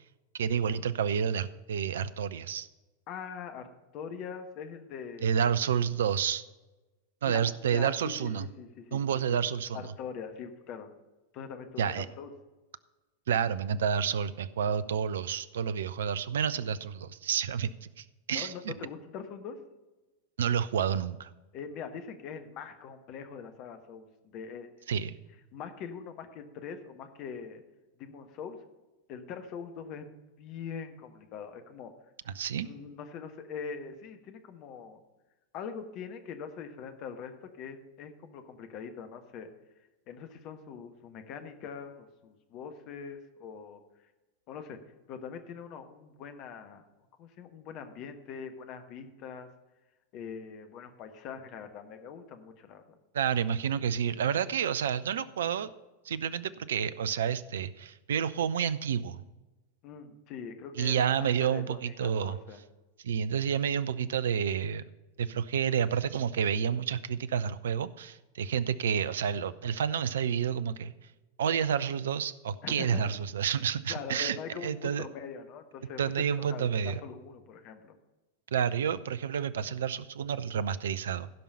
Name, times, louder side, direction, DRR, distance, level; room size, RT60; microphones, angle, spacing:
voice 1, 0.3-2.7 5.2-6.4 7.2-8.4 8.9-9.8 11.8-12.1 13.3-17.7 18.0-18.7 20.4-21.3 24.9-25.1 32.3-32.7 53.1-55.7 56.0-59.2 60.8-62.4 63.0-64.8 65.2-70.9 71.4-74.4 74.6-75.1 75.8-77.0 78.5-81.3, right 8 dB, 60° right, 16 dB, 0.5 m, -29 dB
voice 2, 3.1-3.7 3.9-5.4 7.2-7.4 7.7-9.4 9.7-10.9 11.3-12.3 18.3-19.6 21.5-24.7 25.5-27.6 28.0-28.6 29.1-30.1 30.4-31.9 32.6-35.0 35.5-39.5 40.1-43.8 44.5-44.8 45.1-46.9 47.2-49.5 50.1-53.0 59.8-62.6 72.6-73.1 73.9-77.9, left 6 dB, 40° left, 7 dB, 1.3 m, -42 dB
16.0 x 5.4 x 5.5 m, 1.1 s
figure-of-eight pair, 90°, 0 cm